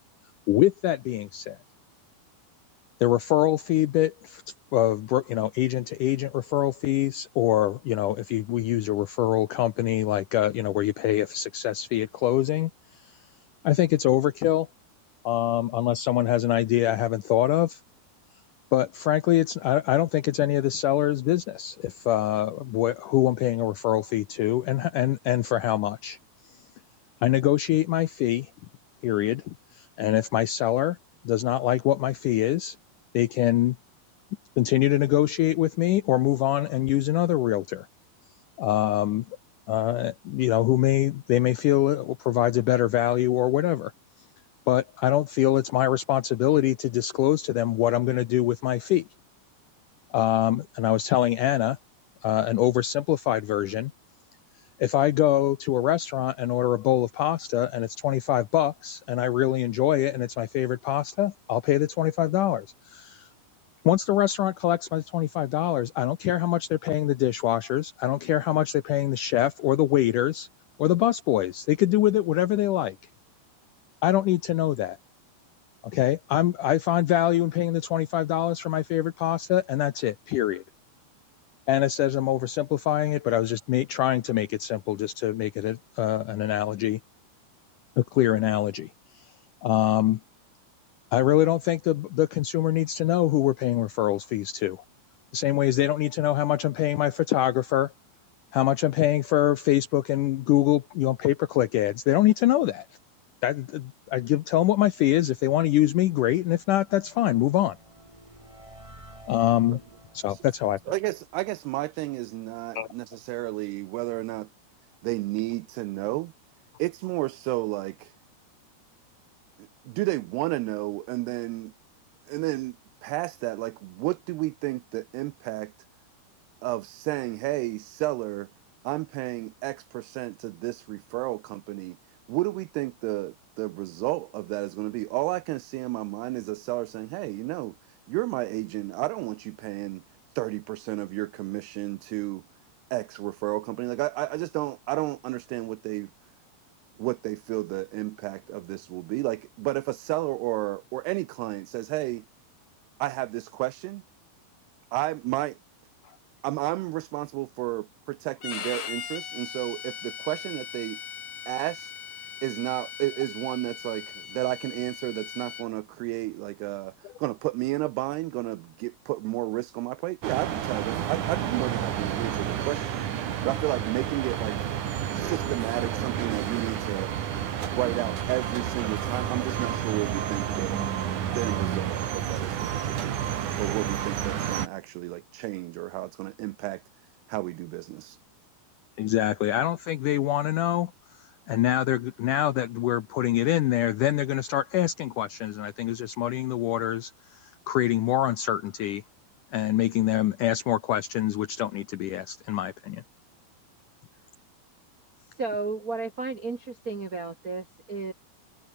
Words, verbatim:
With that being said, the referral fee bit of, you know, agent to agent referral fees, or, you know, if you we use a referral company like, uh, you know, where you pay a success fee at closing, I think it's overkill, um, unless someone has an idea I haven't thought of. But frankly, it's I, I don't think it's any of the seller's business if uh, wh who I'm paying a referral fee to and and and for how much. I negotiate my fee, period. And if my seller does not like what my fee is, they can continue to negotiate with me or move on and use another realtor, um, uh, you know, who may, they may feel it provides a better value or whatever. But I don't feel it's my responsibility to disclose to them what I'm going to do with my fee. Um, and I was telling Anna, uh, an oversimplified version, if I go to a restaurant and order a bowl of pasta and it's twenty-five bucks and I really enjoy it and it's my favorite pasta, I'll pay the twenty-five dollars. Once the restaurant collects my twenty-five dollars, I don't care how much they're paying the dishwashers. I don't care how much they're paying the chef or the waiters or the busboys. They could do with it whatever they like. I don't need to know that. Okay? I'm, I find value in paying the twenty-five dollars for my favorite pasta, and that's it, period. Anna says I'm oversimplifying it, but I was just make, trying to make it simple, just to make it a, uh, an analogy, a clear analogy. Um, I really don't think the, the consumer needs to know who we're paying referrals fees to. The same way as they don't need to know how much I'm paying my photographer, how much I'm paying for Facebook and Google, you know, pay-per-click ads. They don't need to know that. I, I give, tell them what my fee is. If they want to use me, great. And if not, that's fine. Move on. Um, so that's how I feel. I guess, I guess my thing is not necessarily whether or not they need to know. It's more so like, do they want to know? And then, and then past that, like, what do we think the impact of saying, hey, seller, I'm paying X percent to this referral company. What do we think the the result of that is going to be? All I can see in my mind is a seller saying, hey, you know, you're my agent. I don't want you paying thirty percent of your commission to X referral company. Like, I, I just don't, I don't understand what they, what they feel the impact of this will be. Like, but if a seller or, or any client says, hey, I have this question, I might, I'm, I'm responsible for protecting their interests. And so if the question that they ask is not is one that's like that I can answer, that's not going to create like a going to put me in a bind, going to get put more risk on my plate, yeah, I can tell them. I, I'd be more than happy to answer the question. But I feel like making it like systematic, something that we need to write out every single time. I'm just not sure what we think the the end result of that is, or what we think that's going to actually like change, or how it's going to impact how we do business. Exactly. I don't think they want to know. And now they're now that we're putting it in there, then they're going to start asking questions, and I think it's just muddying the waters, creating more uncertainty, and making them ask more questions which don't need to be asked, in my opinion. So what I find interesting about this is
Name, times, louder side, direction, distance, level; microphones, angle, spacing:
voice 1, 0.5-1.6 3.0-4.4 4.7-13.2 13.6-14.7 15.3-17.8 18.7-26.2 26.4-26.6 27.2-28.5 29.0-31.0 31.2-32.8 33.1-33.8 34.6-37.9 38.6-39.3 39.7-43.9 44.7-49.1 50.1-51.8 52.2-53.9 54.8-63.3 63.8-70.5 70.8-73.0 74.0-75.0 75.9-80.6 81.7-87.0 88.0-89.3 89.6-90.2 91.1-94.8 95.3-97.9 98.5-102.9 103.4-107.8 109.3-109.8 110.1-110.8 112.8-112.9 189.0-190.9 191.2-199.0 199.5-203.0, left 14 dB, 80° left, 1.8 m, -24 dB
sound 1, 105.7-112.6, right 1 dB, 5° right, 6.5 m, -53 dB
voice 2, 110.9-114.5 115.0-116.3 116.8-118.1 119.6-121.7 122.3-122.8 123.0-125.7 126.6-128.5 128.8-132.0 132.3-137.7 138.1-140.0 140.4-142.4 142.9-146.1 147.0-152.3 153.0-154.0 154.9-155.6 156.4-161.0 161.5-161.9 162.4-174.7 175.1-177.1 177.7-180.8 181.3-183.1 183.6-186.8 187.3-188.2, right 19 dB, 80° right, 2.7 m, -31 dB
Bowed string instrument, 158.4-165.7, left 8 dB, 50° left, 2.5 m, -39 dB
sound 2, 170.2-184.7, right 9 dB, 55° right, 3.0 m, -30 dB
voice 3, 205.4-208.1, right 3 dB, 40° right, 1.3 m, -33 dB
omnidirectional pair, 4.8 m